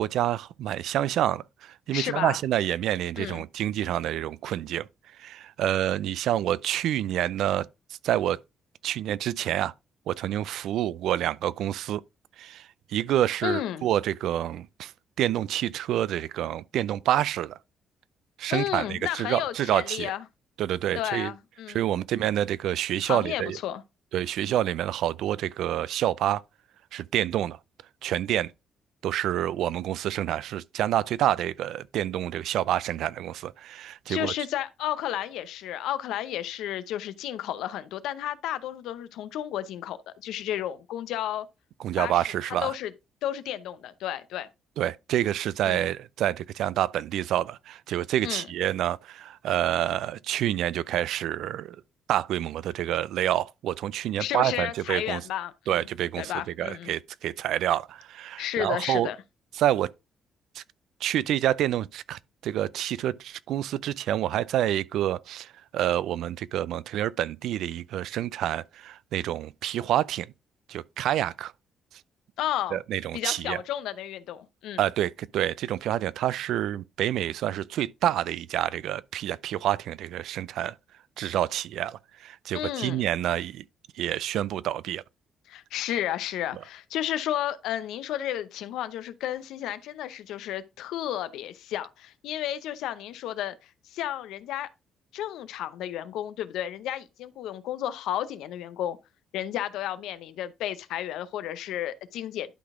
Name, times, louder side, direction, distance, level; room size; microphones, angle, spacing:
voice 1, 0.0-4.9 5.2-7.7 8.0-8.4 8.8-9.7 10.1-12.0 12.4-14.9 15.2-17.6 18.4-20.1 20.6-21.3 21.7-23.6 24.1-26.4 26.9-27.6 28.0-28.5 29.0-34.3 41.8-42.7 44.8-51.8 52.1-55.2 55.7-56.3 56.6-59.1 59.6-59.9 60.5-60.6 61.0-70.3 70.7-71.5 72.7-73.6 74.8-80.8 81.2-83.6 83.9-85.0, right 12 dB, 80° right, 0.4 m, -28 dB
voice 2, 1.9-2.4 3.2-3.4 13.4-13.8 18.5-20.2 20.9-21.8 23.0-23.8 34.1-41.5 42.0-42.9 43.2-44.5 45.6-45.9 48.2-48.5 54.2-55.9 56.2-56.9 58.4-59.2 72.4-72.8 73.1-74.8 82.5-83.0 85.5-94.7 95.1-99.0 99.3-102.5, left 12 dB, 85° left, 0.7 m, -32 dB
11.5 x 4.0 x 3.6 m
cardioid pair, 90°, 0 cm